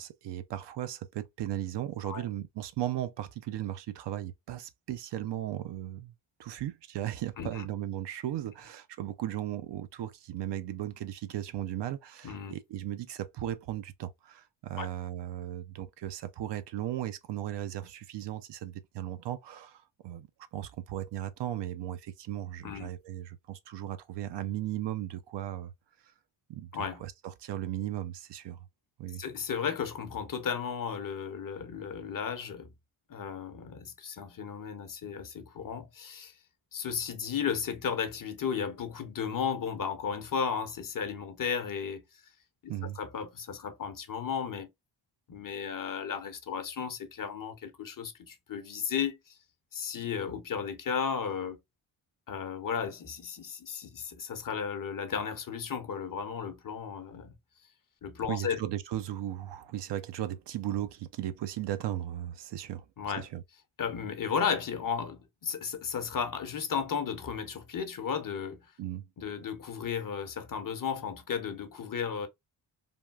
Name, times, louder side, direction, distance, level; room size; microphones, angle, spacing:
voice 1, 0.0-6.1 6.4-25.7 26.5-28.6 29.0-29.2 42.7-43.0 58.3-62.8 63.2-63.4 68.8-69.1, right 12 dB, 60° right, 0.5 m, -36 dB
voice 2, 12.2-12.5 14.8-14.9 22.6-22.9 26.7-27.0 29.2-32.7 33.1-36.4 36.7-42.0 42.6-42.7 43.0-44.7 45.3-49.4 49.7-51.6 52.3-57.3 58.0-58.6 63.0-63.2 63.8-68.6 69.2-72.3, left 6 dB, 40° left, 0.8 m, -34 dB
3.5 x 2.2 x 2.3 m
supercardioid pair, 50°, 49 cm